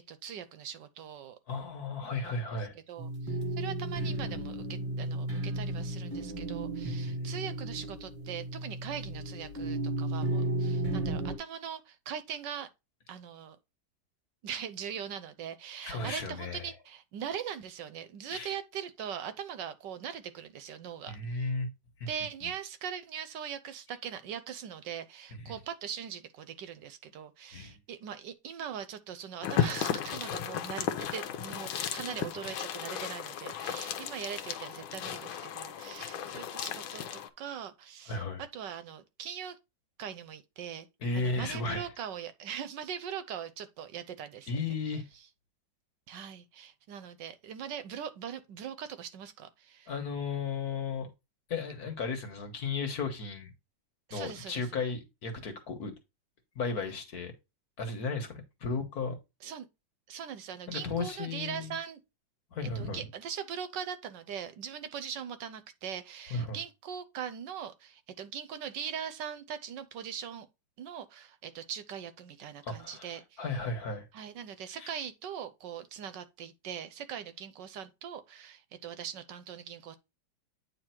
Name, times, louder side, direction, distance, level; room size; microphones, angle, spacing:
voice 1, 0.1-1.4 2.2-2.4 2.9-12.7 13.1-13.6 14.4-21.5 22.1-39.6 40.0-40.9 41.1-44.5 44.9-45.0 46.1-49.9 54.1-54.7 59.4-59.7 60.1-62.0 62.7-70.5 70.8-73.4 74.1-80.0, right 8 dB, 70° right, 1.3 m, -41 dB
voice 2, 1.5-2.7 6.8-7.1 15.8-16.7 18.3-18.6 21.1-21.7 22.0-22.1 22.4-22.5 25.4-25.5 27.5-27.8 38.1-38.4 41.0-41.9 44.5-45.0 49.9-51.1 51.5-53.5 54.1-55.9 56.5-57.3 57.8-59.1 60.7-61.8 62.5-63.0 66.3-66.6 72.6-74.1 74.7-75.0, left 3 dB, 55° left, 1.7 m, -35 dB
sound 1, 3.0-11.4, right 2 dB, 30° right, 1.2 m, -34 dB
sound 2, 29.4-37.3, left 9 dB, 85° left, 1.6 m, -35 dB
9.1 x 3.4 x 4.4 m
omnidirectional pair, 2.1 m